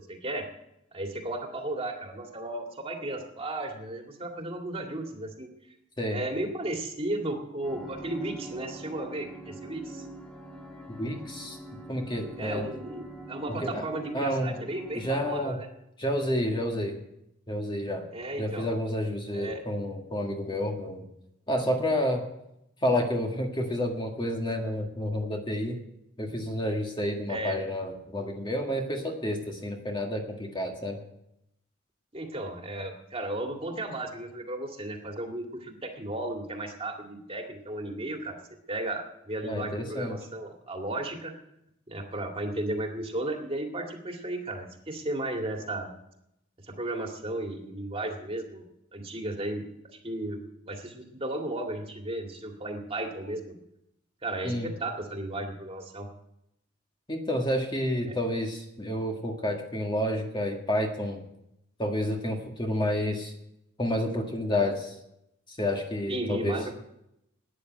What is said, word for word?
você quer, aí você coloca para rodar, cara. Nossa, ela só vai criando as páginas, aí você vai fazendo alguns ajustes, assim. Sim. É meio parecido com, com aquele Wix, né? Você chegou a ver esse Wix? Wix? Como que é? É, um, é uma plataforma de criar site, é bem, bem já, famosa, né? Já usei, já usei. Já usei, já. É, já então, fiz alguns ajustes é... com, com um amigo meu. Ah, só para falar que eu, que eu fiz alguma coisa, né, no, no ramo da T I. Eu fiz uns ajustes aí de uma é... página de um amigo meu, mas foi só texto, assim, não foi nada complicado, sabe? Então, é, cara, o ponto é a base que eu falei pra você, né? Fazer algum curso de tecnólogo, que é mais rápido, de técnica, um ano e meio, cara. Você pega, vê a linguagem de programação, a lógica, né, pra, pra entender como é que funciona, e daí partir pra isso aí, cara. Esquecer mais essa, essa programação e linguagens mesmo, antigas aí. Acho que vai ser substituída logo logo. A gente vê, se eu falar em Python mesmo, cara, é espetáculo essa linguagem de programação. Então, você acha que talvez eu focar tipo, em lógica e Python, talvez eu tenha um futuro mais com mais oportunidades? Você acha que Sim, talvez... mais,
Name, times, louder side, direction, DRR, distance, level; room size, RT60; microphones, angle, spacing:
voice 1, 0.1-0.5 0.9-5.5 6.1-10.1 12.3-15.7 18.1-18.7 19.3-19.6 27.3-27.6 32.1-38.4 38.7-41.3 41.9-45.9 46.8-48.6 48.9-49.7 50.0-50.4 50.7-53.5 54.2-56.1 58.1-58.2 66.1-66.7, right 1 dB, 30° right, 3 dB, 2.1 m, -34 dB
sound 1, 7.6-15.4, right 2 dB, 5° left, 1.6 m, -44 dB
voice 2, 11.0-12.7 13.5-13.8 14.1-14.6 14.9-15.6 16.0-17.0 17.5-18.1 18.4-21.1 21.5-22.2 22.8-25.8 26.2-31.0 39.4-40.2 54.4-54.7 57.1-61.2 61.8-63.3 63.8-65.0 65.5-66.6, left 1 dB, 25° left, 2 dB, 1.7 m, -30 dB
12.5 x 9.7 x 8.8 m, 0.83 s
head